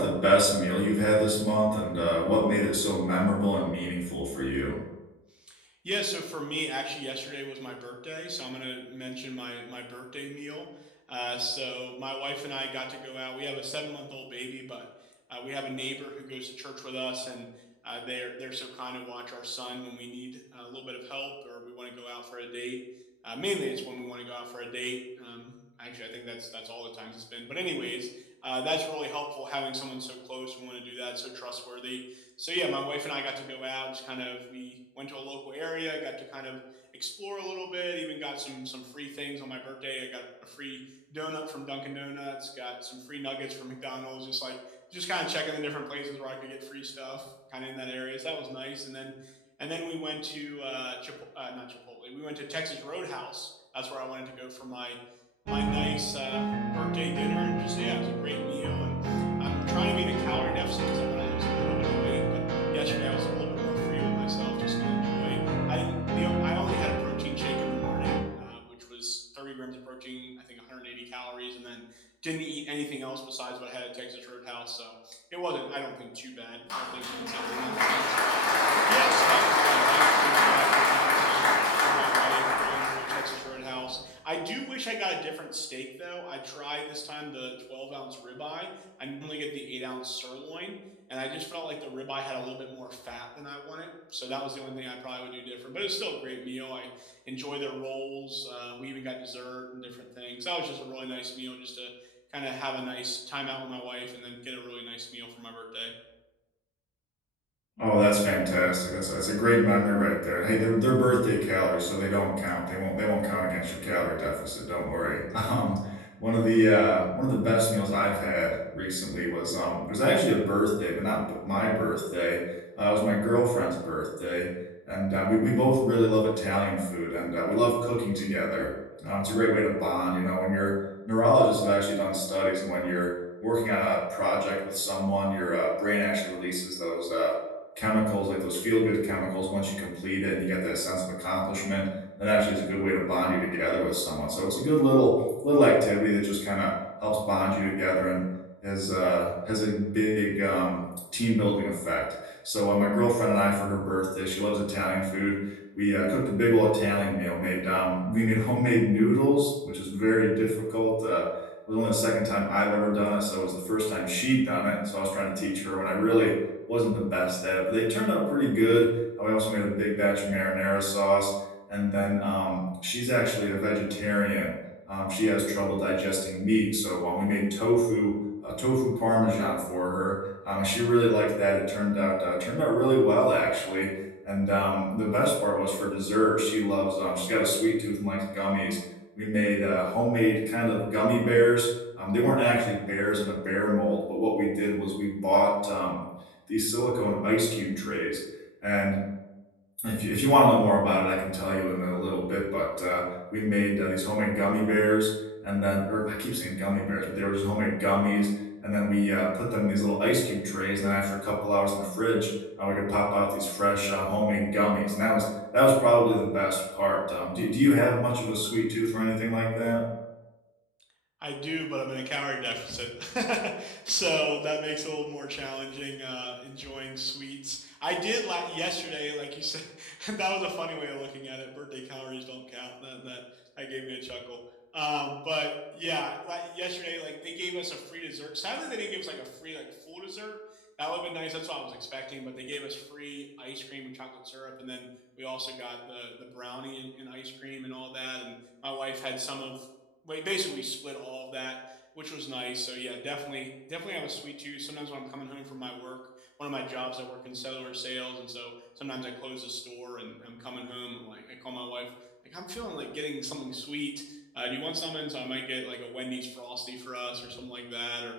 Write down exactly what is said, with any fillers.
the best meal you've had this month and uh, what made it so memorable and meaningful for you? Yeah, so for me, actually, yesterday was my birthday, so I'm gonna mention my my birthday meal. Uh, so my wife and I got to go out. We have a seven month old baby, but uh, we have a neighbor who goes to church with us, and uh, they're they're so kind to watch our son when we need a little bit of help or we want to go out for a date. Uh, mainly, it's when we want to go out for a date. Um, actually, I think that's that's all the times it's been. But anyways, uh, that's really helpful having someone so close and want to do that, so trustworthy. So yeah, my wife and I got to go out. Just kind of we went to a local area, got to kind of explore a little bit. Even got some some free things on my birthday. I got a free donut from Dunkin' Donuts. Got some free nuggets from McDonald's. Just like just kind of checking the different places where I could get free stuff, kind of in that area. So that was nice. And then and then we went to uh, Chipo- uh not Chipotle. We went to Texas Roadhouse. That's where I wanted to go for my my nice uh, birthday dinner. And just yeah, it was a great meal. And I'm trying to be in a calorie deficit because I want to lose a little bit of weight. But yesterday I was a little bit more free with myself, just to enjoy. I didn't. The, I only had a protein shake in the morning, uh, which was thirty grams of protein, I think one hundred eighty calories, and then didn't eat anything else besides what I had at Texas Roadhouse. So it wasn't, I don't think, too bad. I don't think it was something like that. Yes, that was good. Texas Roadhouse. I do wish I got a different steak though. I tried this time the twelve ounce ribeye. I normally get the eight ounce sirloin, and I just felt like the ribeye had a little bit more fat than I wanted. So that was the only thing I probably would do different. But it was still a great meal. I enjoy their rolls. Uh, we even got dessert and different things. That was just a really nice meal, just to kind of have a nice time out with my wife and then get a really nice meal for my birthday. Oh, that's fantastic. That's, that's a great memory right there. Hey, they're, they're birthday calories, so they don't count. They won't they won't count against your calorie deficit. Don't worry. Um, one of the uh, one of the best meals I've had recently was um, it was actually a birthday, but not my birthday. Uh, it was my girlfriend's birthday, and uh, we we both really love Italian food, and uh, we love cooking together. Um, it's a great way to bond. You know, when your neurologists have actually done studies, and when you're working on a project with someone, your uh, brain actually releases those. Uh, chemicals, like those feel good chemicals, once you complete it and you get that sense of accomplishment, that actually is a good way to bond you together with someone. So it's a good little little activity that just kind of helps bond you together and has uh, has a big um, team building effect. So uh, my girlfriend and I, for her birthday, she loves Italian food. We uh, cooked a big old Italian meal. Made um, we made homemade noodles, which is very difficult. Uh, it was only the second time I've ever done it, so it was the first time she'd done it. So I was trying to teach her when I really wasn't the best at it, but they turned out pretty good. I also made a big batch of marinara sauce, and then um, she's actually a vegetarian. Um, she has trouble digesting meat, so um, we made tofu, uh, tofu parmesan for her. Um, she really liked that. It turned out uh, turned out really well actually. And um, the best part was for dessert. She loves. Um, she's got a sweet tooth and likes gummies. We made uh, homemade kind of gummy bears. Um, they weren't actually bears in a bear mold, but what we did was we bought um, these silicone ice cube trays. And if you, if you want to know more about it, I can tell you in a little bit, but uh, we made uh, these homemade gummy bears, and then, or I keep saying gummy bears, but they were just homemade gummies, and then we uh, put them in these little ice cube trays, and then after a couple hours in the fridge, uh, we could pop out these fresh uh, homemade gummies, and that was that was probably the best part. Um, do, do you have much of a sweet tooth or anything like that? I do, but I'm in a calorie deficit. So that makes it a little more challenging, uh, enjoying sweets. I did like yesterday, like you said, that was a funny way of looking at it. Birthday calories don't count. That, that, that gave me a chuckle. Um, but yeah, like yesterday, like they gave us a free dessert. Sadly, they didn't give us like a free like full dessert. That would have been nice. That's what I was expecting. But they gave us free ice cream and chocolate syrup, and then we also got the the brownie and, and ice cream and all that. And my wife had some of. Wait, basically we split all of that, which was nice. So yeah, definitely, definitely have a sweet tooth. Sometimes when I'm coming home from my work, one of my jobs, I work in cellular sales, and so sometimes I close the store and I'm coming home. And like I call my wife, like I'm feeling like getting something sweet. Uh, do you want something? So I might get like a Wendy's Frosty for us or something like that, or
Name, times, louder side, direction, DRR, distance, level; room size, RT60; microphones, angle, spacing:
voice 1, 0.0-4.8 107.8-124.5 124.9-128.7 129.0-130.7 131.1-133.1 133.4-137.3 137.8-141.9 142.2-146.7 147.0-148.2 148.6-150.8 151.1-161.3 161.7-166.3 166.7-171.3 171.7-174.5 174.9-178.1 178.4-180.1 180.4-188.8 189.2-191.7 192.0-196.0 196.5-198.2 198.6-199.0 199.8-203.1 203.3-205.1 205.4-215.3 215.5-219.8, equal, 30° left, -9 dB, 1.0 m, -26 dB
voice 2, 5.3-17.5 17.8-22.8 23.2-55.0 55.5-62.4 62.7-90.8 91.1-105.9 221.2-234.4 234.7-244.9 245.2-248.3 248.6-249.7 250.0-261.9 262.3-268.1, equal, 5° right, -1 dB, 0.6 m, -37 dB
sound 1, 55.5-68.2, right 4 dB, 70° right, 0.5 m, -29 dB
Applause, 76.7-83.8, left 2 dB, 60° left, 0.9 m, -24 dB
2.3 x 2.2 x 3.7 m, 1.1 s
hypercardioid pair, 45°, 39 cm